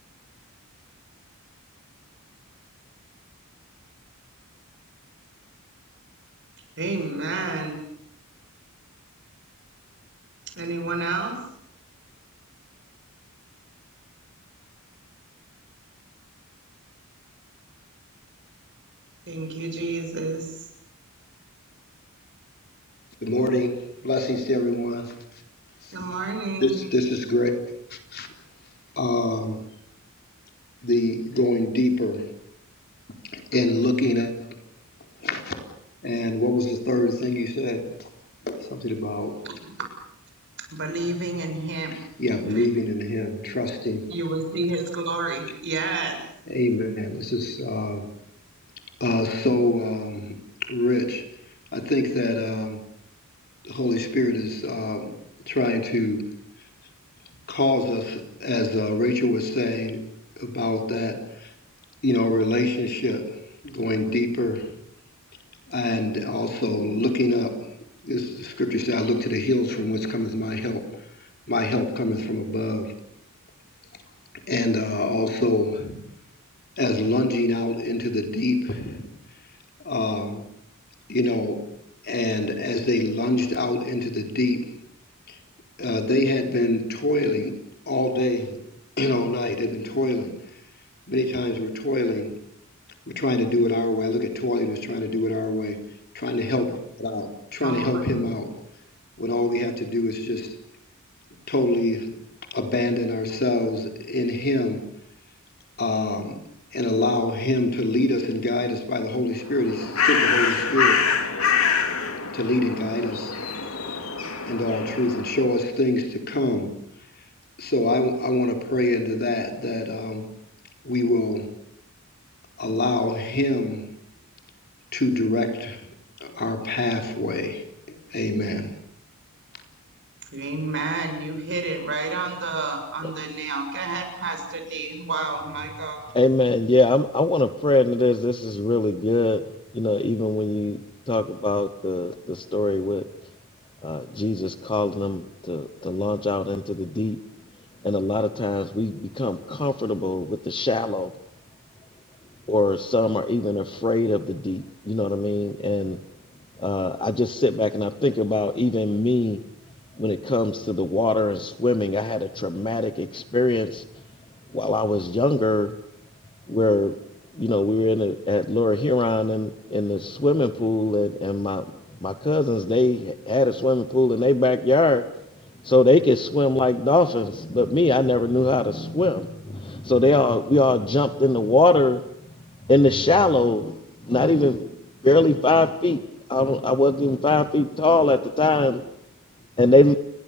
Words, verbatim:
Amen. Anyone else? Thank you, Jesus. Good morning. Blessings to everyone. Good morning. This this is great. Um, the going deeper and looking at, and what was the third thing you said? Something about believing in Him. Yeah, believing in Him, trusting. You will see His glory. Yes. Amen. This is uh, uh, so um, rich. I think that um, the Holy Spirit is uh, trying to cause us, as uh, Rachel was saying about that, you know, relationship, going deeper, and also looking up. This, the scripture says, I look to the hills from which cometh my help. My help cometh from above. And uh, also, as lunging out into the deep, um, you know, and as they lunged out into the deep, uh, they had been toiling all day and all night. They'd been toiling. Many times we're toiling. We're trying to do it our way. I look at toiling as trying to do it our way, trying to help out, trying to help Him out, when all we have to do is just totally abandon ourselves in Him um, and allow Him to lead us and guide us by the Holy Spirit. He's sent the Holy Spirit to lead and guide us into all truth and show us things to come. So I, I want to pray into that, that um, we will allow Him to direct our pathway. Amen. Amen. You hit it right on the on the nail. Go ahead, Pastor D. Wow, my God. Amen. Yeah, I'm, I want to pray into this. This is really good. You know, even when you talk about the the story with uh, Jesus calling them to to launch out into the deep, and a lot of times we become comfortable with the shallow, or some are even afraid of the deep. You know what I mean? And uh, I just sit back and I think about even me when it comes to the water and swimming. I had a traumatic experience while I was younger where, you know, we were in a, at Laura Huron in, in the swimming pool, and, and my, my cousins, they had a swimming pool in their backyard so they could swim like dolphins. But me, I never knew how to swim. So they all we all jumped in the water in the shallow, not even barely five feet. I, don't, I wasn't even five feet tall at the time. And they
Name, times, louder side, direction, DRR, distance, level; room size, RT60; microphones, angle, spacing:
voice 1, 6.8-7.8 10.6-11.4 19.3-20.6 25.9-26.8 39.4-39.5 40.7-42.0 42.5-42.7 44.1-46.2 97.6-98.0 130.3-136.0, right 3 dB, 55° right, 6 dB, 7.3 m, -29 dB
voice 2, 23.2-25.2 25.8-25.9 26.6-28.3 29.0-29.6 30.8-32.3 33.3-34.5 35.2-35.6 36.0-38.1 38.4-39.4 41.9-44.1 46.5-48.0 49.0-50.3 50.6-51.2 51.7-52.8 53.6-55.1 55.5-56.3 57.5-60.1 60.4-61.5 62.0-64.7 65.7-67.7 68.0-70.9 71.5-73.0 74.5-76.0 76.8-79.1 79.8-80.4 81.1-81.7 82.0-84.7 85.3-85.4 85.8-87.6 87.9-88.6 89.0-90.4 91.1-92.3 93.1-95.9 96.1-98.5 99.2-100.6 101.5-102.2 102.5-104.9 105.8-106.4 106.7-111.0 112.3-113.3 114.5-116.7 117.6-120.3 120.8-121.5 122.6-123.9 124.9-125.9 126.2-128.7, left 2 dB, 45° left, 4 dB, 4.3 m, -25 dB
Bird, 109.4-115.5, left 6 dB, 70° left, 3.4 m, -25 dB
voice 3, 136.1-139.4 139.7-140.8 141.1-143.0 143.8-147.2 147.8-151.1 152.5-156.0 156.6-159.4 160.0-163.8 164.5-165.7 166.5-166.9 167.4-171.6 172.0-175.0 175.7-179.2 179.6-182.0 182.7-183.7 184.1-184.6 185.0-186.0 186.3-188.8 189.6-190.0, left 2 dB, 25° left, 12 dB, 0.9 m, -21 dB
30.0 x 22.0 x 7.1 m, 0.73 s
head